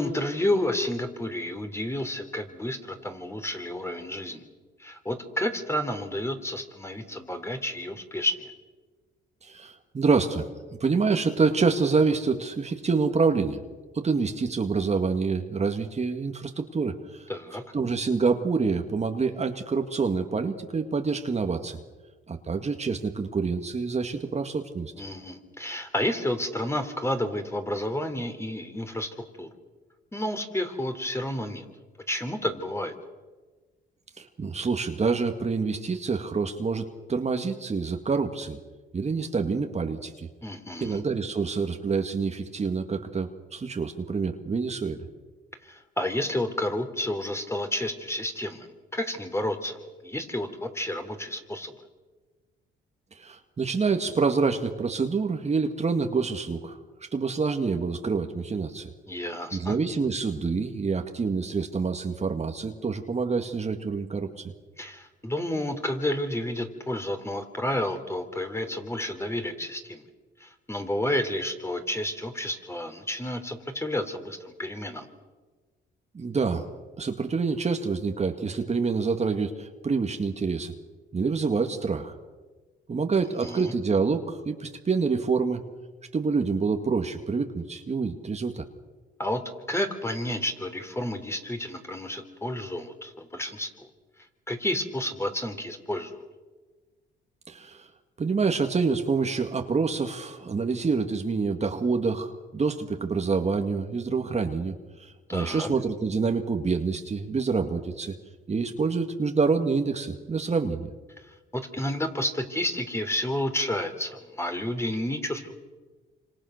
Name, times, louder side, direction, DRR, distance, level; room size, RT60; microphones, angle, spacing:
voice 1, 0.0-4.5 4.8-8.5 17.3-17.6 25.0-29.1 29.4-29.5 30.1-31.6 32.1-32.9 40.4-41.0 45.6-48.7 48.9-49.8 50.0-51.7 59.1-59.8 64.8-70.0 70.4-75.1 83.4-83.7 89.2-89.4 89.7-93.9 94.5-96.2 105.3-105.7 111.5-115.5, left 1 dB, 15° left, 6 dB, 3.6 m, -30 dB
voice 2, 9.4-10.5 10.8-13.6 13.9-17.3 17.7-21.8 22.3-24.9 34.2-38.6 38.9-40.3 40.8-45.0 53.1-56.8 57.1-58.9 59.5-64.5 76.1-76.7 77.0-80.7 81.1-82.2 82.9-85.6 86.1-88.7 97.5-97.9 98.2-108.2 108.5-110.9, right 4 dB, 35° right, 5 dB, 2.0 m, -27 dB
28.0 x 26.5 x 6.6 m, 1.3 s
cardioid pair, 90°, 20 cm